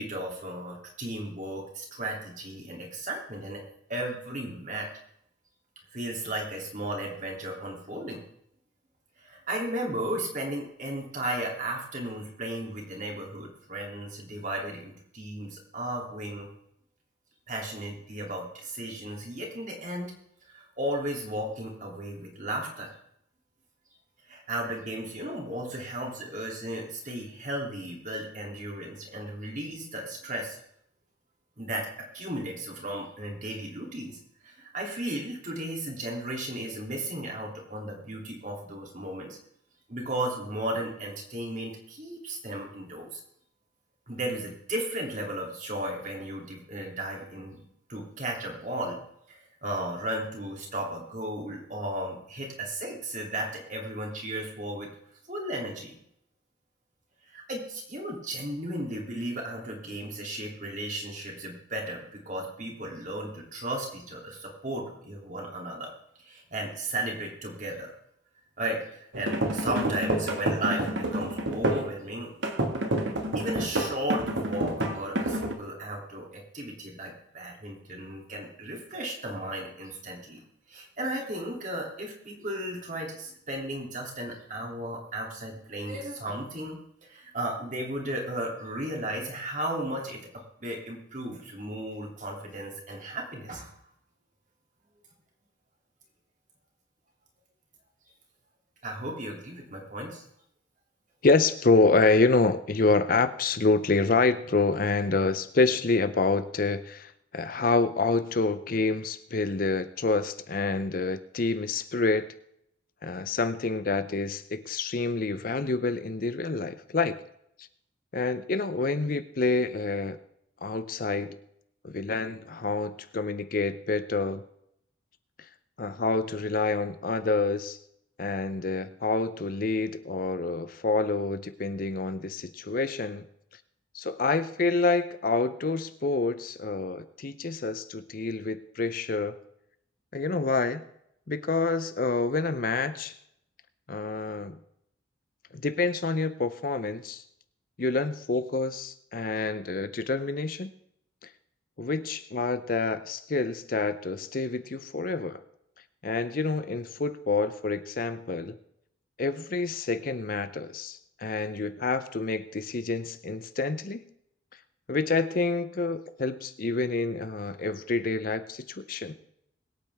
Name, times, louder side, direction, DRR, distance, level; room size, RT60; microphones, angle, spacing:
voice 1, 0.0-3.6 3.9-4.9 5.9-8.2 9.2-16.5 17.5-20.1 20.5-22.9 24.3-30.6 31.6-34.2 34.4-39.4 39.9-43.2 44.1-47.6 47.9-49.0 49.3-54.9 55.3-56.0 57.3-65.9 66.2-67.9 68.6-72.3 73.3-80.4 80.7-86.8 87.1-93.7 98.8-100.2, right 1 dB, 40° right, 0 dB, 3.0 m, -35 dB
sound 1, 69.1-71.9 72.4-75.5, right 1 dB, 70° right, 1.9 m, -29 dB
voice 2, 101.2-112.3 113.0-117.2 117.6-117.7 118.1-120.2 120.6-121.4 121.8-124.4 125.8-127.8 128.2-133.2 133.9-139.3 140.1-140.8 141.3-143.1 143.9-144.6 145.5-147.2 147.8-150.7 151.2-151.3 151.8-155.4 156.0-158.5 159.2-164.0 164.9-169.1, left 3 dB, 45° left, 12 dB, 0.6 m, -27 dB
22.0 x 8.7 x 3.5 m, 0.74 s
head